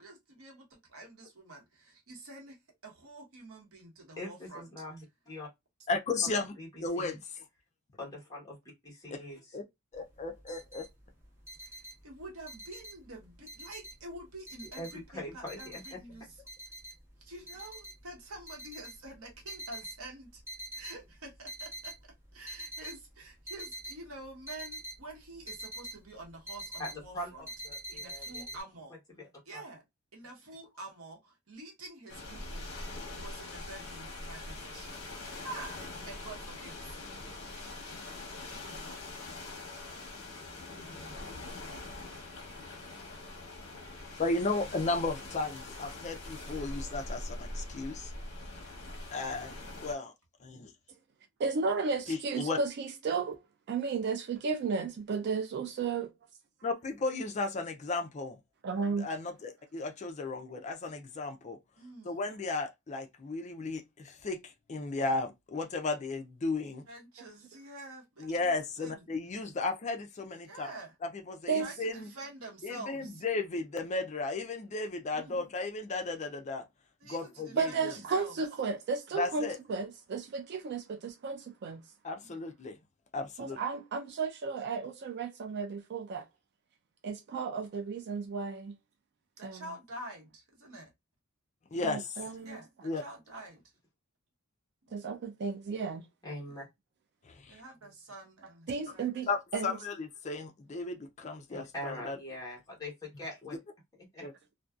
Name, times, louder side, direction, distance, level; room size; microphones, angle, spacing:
voice 1, 0.0-4.7 11.6-16.4 17.2-20.4 20.7-27.4 27.9-29.0 29.4-29.8 30.1-35.0 35.4-37.0 38.5-39.0 40.4-40.9 42.9-43.3 43.7-44.2 61.8-62.2 66.9-69.0 70.4-70.9 71.6-73.2 75.1-75.4 77.0-78.4 82.2-82.5 89.4-90.9 92.4-93.7 94.9-95.1 96.5-96.7 97.5-99.1, right 2 dB, 80° right, 1.0 m, -48 dB
voice 2, 4.2-5.5 6.2-7.2 8.0-8.6 8.8-9.6 14.7-14.9 15.1-16.0 26.8-26.9 27.1-28.6 29.2-29.6 40.9-41.3 92.9-93.1 96.2-96.6 101.5-103.6 104.0-104.2, left 1 dB, 15° left, 1.1 m, -43 dB
voice 3, 5.9-6.5 6.8-7.5 9.1-9.2 9.5-9.6 9.9-10.9 44.2-48.1 49.1-50.1 50.4-50.7 52.1-52.6 56.6-58.4 59.0-61.6 62.0-66.8 68.2-70.7 71.3-72.1 72.6-76.6 77.1-77.9 79.2-79.6 82.0-82.8 83.1-83.6 91.7-92.3 92.8-93.0 97.2-97.6 99.3-102.2 104.2-104.3, left 3 dB, 35° left, 0.4 m, -35 dB
sound 1, 9.9-10.0 10.2-10.9 11.2-13.1 13.5-14.2 14.5-16.1 16.5-17.0 17.5-18.0 18.4-20.0 20.4-21.0 21.3-22.0 22.3-23.0 23.5-26.0 26.2-27.0 27.5-28.6, right 1 dB, 10° right, 1.1 m, -44 dB
sound 2, 32.1-49.9, left 2 dB, 55° left, 0.9 m, -43 dB
voice 4, 51.4-53.4 53.7-56.1 58.6-59.1 71.5-71.7 77.5-81.8 83.4-86.3 87.0-88.7 89.4-89.6 91.8-92.6 94.9-96.0 98.7-99.8 104.2-104.3, right 5 dB, 50° right, 0.3 m, -33 dB
2.6 x 2.2 x 2.3 m
head